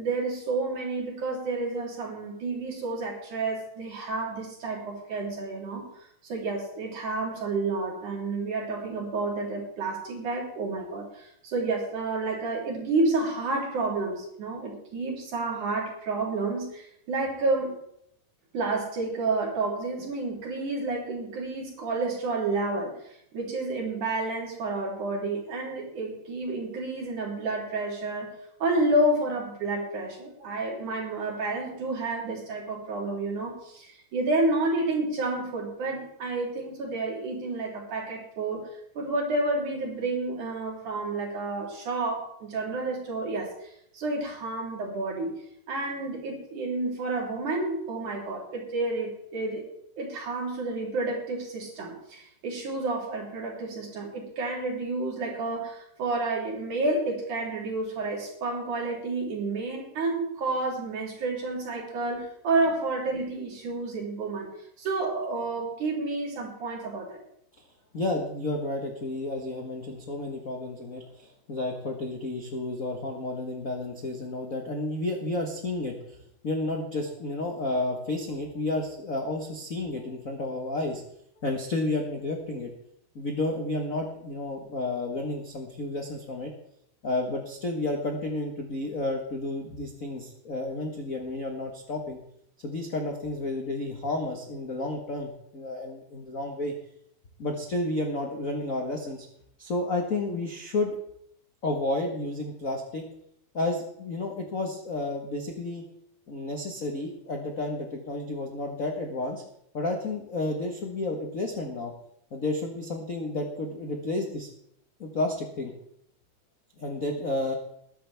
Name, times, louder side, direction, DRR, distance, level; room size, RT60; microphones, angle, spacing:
voice 1, 0.0-5.9 6.3-17.8 18.5-22.9 23.3-28.3 28.6-38.6 39.0-45.3 45.7-49.7 50.0-64.5 64.8-67.2, right 2 dB, 70° right, -2 dB, 4.7 m, -30 dB
voice 2, 67.9-76.2 76.4-81.0 81.4-82.7 83.1-86.5 87.0-92.2 92.6-96.7 97.4-99.3 99.6-101.0 101.6-103.0 103.5-105.8 106.3-109.4 109.7-111.9 112.3-114.5 115.0-115.7 116.8-117.5, left 2 dB, 45° left, 2 dB, 1.0 m, -31 dB
20.5 x 10.0 x 3.5 m, 0.73 s
omnidirectional pair, 3.6 m